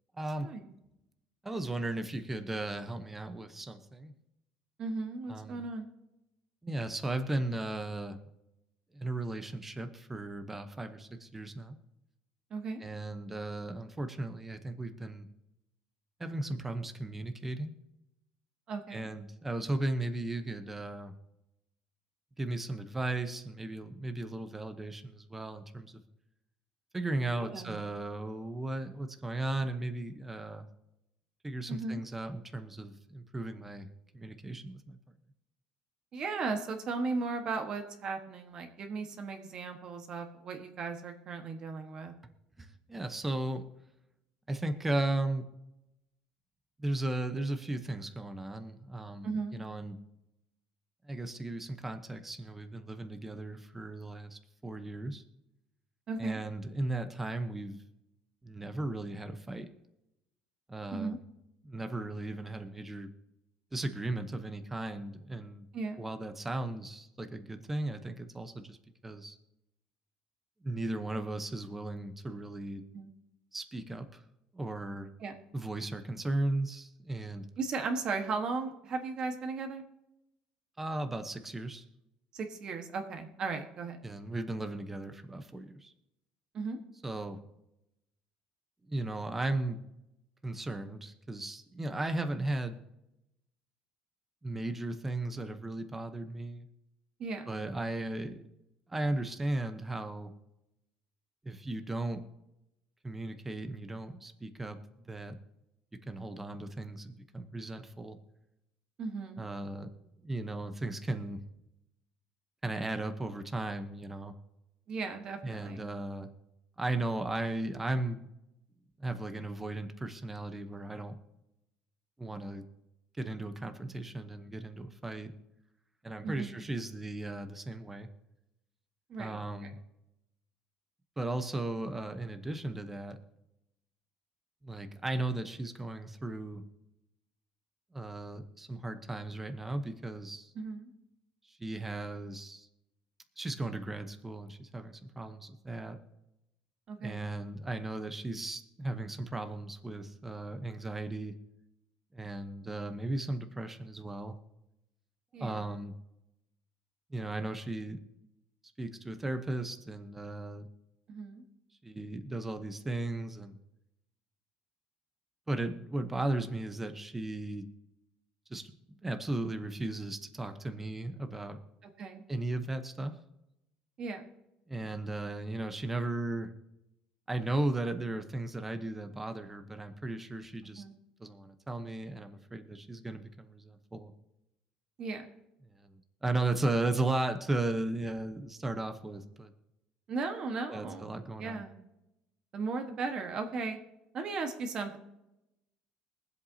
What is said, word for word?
Um, Right. I was wondering if you could uh, help me out with something. Mhm. What's going Um, on? yeah, so I've been uh, in a relationship for about five or six years now, Okay. and uh, unfortunately, I think we've been having some problems communicating. Okay. And I was hoping maybe you could uh, give me some advice and maybe a- maybe a little validation as well in terms of figuring out Yeah. uh, what what's going on and maybe uh, figure some Mhm. things out in terms of improving my communication with my partner. Yeah, so tell me more about what's happening. Like, give me some examples of what you guys are currently dealing with. Yeah, so I think um, there's a there's a few things going on, um, Mhm. you know, and I guess to give you some context, you know, we've been living together for the last four years, Okay. and in that time, we've never really had a fight, uh, Mhm. never really even had a major disagreement of any kind. And Yeah. while that sounds like a good thing, I think it's also just because neither one of us is willing to really Mhm. speak up or Yeah. voice our concerns. And You said I'm sorry, how long have you guys been together? uh, about six years. six years. Okay. Alright, go ahead. And we've been living together for about four years. Mhm. So, you know, I'm concerned because, you know, I haven't had major things that have really bothered me, Yeah. but I I understand how if you don't communicate and you don't speak up, that you can hold on to things and become resentful. Mhm. Uh, you know, things can kind of add up over time, you know. Yeah, And definitely. uh I know I I'm have like an avoidant personality where I don't want to get into a confrontation and get into a fight. And I'm pretty Mhm. sure she's the uh the same way. Right, right. Um but also uh in addition to that, like I know that she's going through uh some hard times right now because Mhm. she has she's going to grad school and she's having some problems with that. Okay. And I know that she's having some problems with uh anxiety and uh maybe some depression as well. Yeah. Um you know, I know she speaks to a therapist and uh Mhm. she does all these things. And but it what bothers me is that she just absolutely refuses to talk to me about Okay. any of that stuff. Yeah. And, uh, you know, she never I know that it there are things that I do that bother her, but I'm pretty sure she just Mhm. doesn't wanna tell me, and I'm afraid that she's gonna become resentful. Yeah. And I know that's a that's a lot to, yeah, start off with, but No, yeah, it's a no. lot going on. Yeah. The more the better. Okay. Let me ask you something.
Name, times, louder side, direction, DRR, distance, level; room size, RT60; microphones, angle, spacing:
voice 1, 0.2-0.5 1.4-4.1 5.3-5.6 6.6-8.2 8.9-11.8 12.8-15.3 16.2-17.7 18.9-21.1 22.4-26.0 26.9-30.7 31.4-33.9 34.1-35.0 42.6-43.6 44.5-45.4 46.8-50.0 51.0-55.2 56.2-57.8 58.4-59.7 60.7-61.2 61.6-63.1 63.7-65.7 66.0-68.8 69.0-69.4 70.6-72.8 73.5-74.2 74.5-75.1 75.5-77.5 80.8-81.8 84.0-85.9 87.0-87.4 88.9-89.8 90.4-92.8 94.4-96.7 97.5-98.4 98.9-100.3 101.4-102.2 103.0-104.8 105.1-105.4 106.1-108.2 109.4-109.9 110.2-111.4 112.6-114.3 115.4-116.3 116.8-118.2 119.0-121.2 122.2-122.6 123.2-125.3 126.0-128.1 129.2-129.7 131.2-133.2 134.6-136.6 137.9-140.5 141.5-142.7 143.4-146.0 147.0-151.3 152.1-154.3 155.4-155.9 157.1-158.0 158.8-160.7 161.8-163.5 165.5-167.7 168.5-168.7 169.0-171.6 172.3-173.1 174.7-176.5 177.3-180.8 181.2-184.1 185.7-189.5 190.7-191.6, right 2 dB, 10° right, 7 dB, 0.9 m, -36 dB
voice 2, 4.8-5.9 12.5-12.8 18.7-19.1 27.3-27.8 31.7-32.0 36.1-42.1 49.2-49.6 56.1-56.4 60.9-61.2 65.7-66.0 72.9-73.1 75.2-75.4 77.6-79.8 82.3-84.0 86.5-86.8 97.2-97.4 109.0-109.4 114.9-115.9 126.2-126.6 129.1-129.4 129.6-129.7 140.5-140.9 146.9-147.3 155.3-155.7 161.1-161.4 171.8-172.2 174.0-174.2 180.6-180.9 185.0-185.2 190.1-191.1 191.4-191.8 192.5-193.8 194.1-195.0, right 4 dB, 40° right, 5 dB, 1.4 m, -36 dB
23.5 x 8.0 x 2.8 m, 0.89 s
cardioid pair, 155°, 2 cm